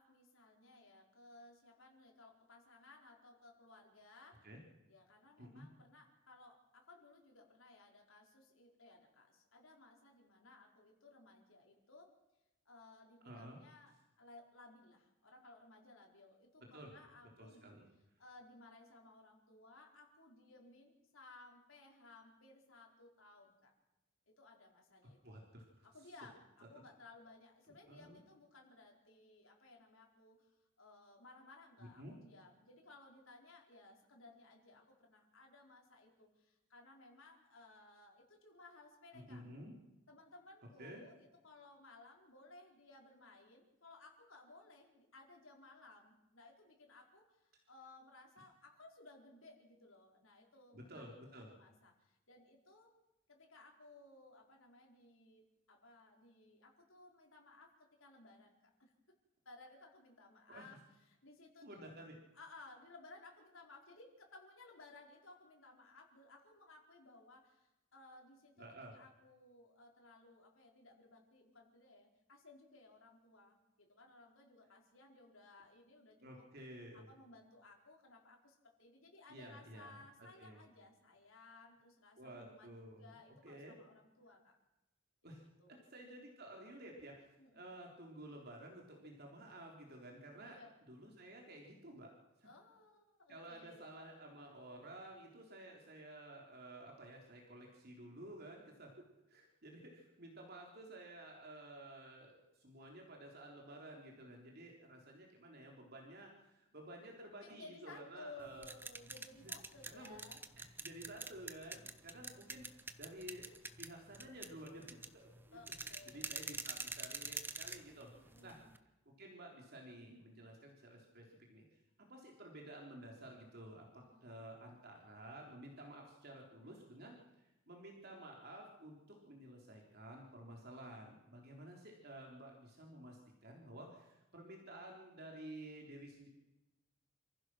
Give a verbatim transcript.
Misalnya ya ke siapa nih, kalau ke pasangan atau ke keluarga, Oke. ya karena memang Mhm. pernah kalau aku dulu juga pernah ya ada kasus it eh, ada kasus, ada masa di mana aku itu remaja itu, eee, Heeh. dibilangnya la labil lah, orang kalau remaja labil. Itu pernah Betul, betul aku di sekali. eee, dimarahin sama orang tua, aku diemin sampai hampir satu tahun, Kak. Itu ada masanya itu. Waduh, Aku set diam, aku satu nggak terlalu banyak sebenarnya diam itu tahun. bukan berarti, apa ya namanya, aku, eee, marah-marah enggak, aku Mhm. diam. Jadi kalau ditanya ya sekedarnya aja, aku pernah ada masa itu. Karena memang, eee, itu cuma hal sepele, Kak. Mhm. Teman-temanku Oke. itu kalau malam boleh dia bermain, kalau aku nggak boleh, ada jam malam. Nah itu bikin aku, eee, merasa aku kan sudah gede gitu loh. Nah itu pernah Betul itu satu betul. masa dan itu ketika aku, apa namanya, di apa, di aku tuh minta maaf ketika lebaran, Kak. Lebaran itu aku minta Wah, maaf, di situ tuh mudah kali. heeh, di lebaran aku minta maaf. Jadi ketemunya lebaran itu aku minta maaf dan aku mengakui bahwa, eee, di situ ketika Heeh. aku, eee, terlalu, apa ya, tidak berbakti bukan tidak ya, kasihan juga ya orang tua, gitu kan. Orang tua juga kasihan, dia udah ini, udah cukup, Oke. apa, membantu aku, kenapa aku seperti ini. Jadi ada Iya iya, rasa oke. sayang aja, sayang, terus rasa hormat juga, Waduh, itu oke. kalau sama orang tua, Kak. Gitu. Saya jadi kok relate ya, Mhm. eee, tunggu lebaran untuk minta maaf gitu kan, karena Iya. dulu saya kayak gitu, Mbak. Oh, Kalau ada oke. salah sama orang itu saya saya, eee, apa ya, saya koleksi dulu kan kesalahan jadi minta maaf tuh saya, eee, semuanya pada saat lebaran gitu kan. Jadi rasanya gimana ya, bebannya bebannya Jadi terbagi jadi gitu satu karena, eee, biar jadi satu karena ya. mu jadi satu kan, karena mungkin dari pihak sananya duluan yang minta gitu. Jadi Oke. saya bisa bisa relate sekali gitu. Nah, Mhm. mungkin Mbak bisa nih menjelaskan secara spesifik nih, apa sih perbedaan mendasar gitu, apa, Mhm. eee, antara meminta maaf secara tulus dengan meminta maaf untuk menyelesaikan permasalahan? Bagaimana sih, eee, Mbak bisa memastikan bahwa permintaan dari diri sendi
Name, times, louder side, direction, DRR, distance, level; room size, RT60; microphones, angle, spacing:
voice 1, 0.0-4.5 4.9-12.2 12.6-17.7 18.2-23.7 24.3-25.3 25.8-39.4 40.1-52.9 53.3-57.7 58.0-58.9 59.4-61.9 62.3-68.5 68.9-76.3 76.9-82.7 83.0-84.5 85.6-85.9 87.4-87.6 90.5-90.7 92.4-93.8 107.4-110.4 115.5-116.4 118.1-118.7 124.0-124.3, left 2 dB, 75° left, 0 dB, 4.6 m, -60 dB
voice 2, 13.2-13.6 16.7-16.9 17.4-17.9 25.2-25.9 27.9-28.2 31.8-32.2 39.1-39.7 40.8-41.0 50.7-51.5 60.5-60.6 61.6-62.2 68.6-68.9 76.2-77.1 79.3-80.0 80.4-80.6 82.2-83.1 83.4-83.8 85.2-90.6 90.9-92.1 92.4-92.5 93.3-108.7 109.4-109.5 109.9-110.2 110.6-113.5 113.8-118.2 118.4-118.6 119.1-136.3, right 1 dB, 50° right, 0 dB, 3.5 m, -53 dB
sound 1, 108.4-118.8, right 3 dB, 10° right, 0.9 m, -47 dB
28.0 x 15.0 x 6.2 m, 0.97 s
head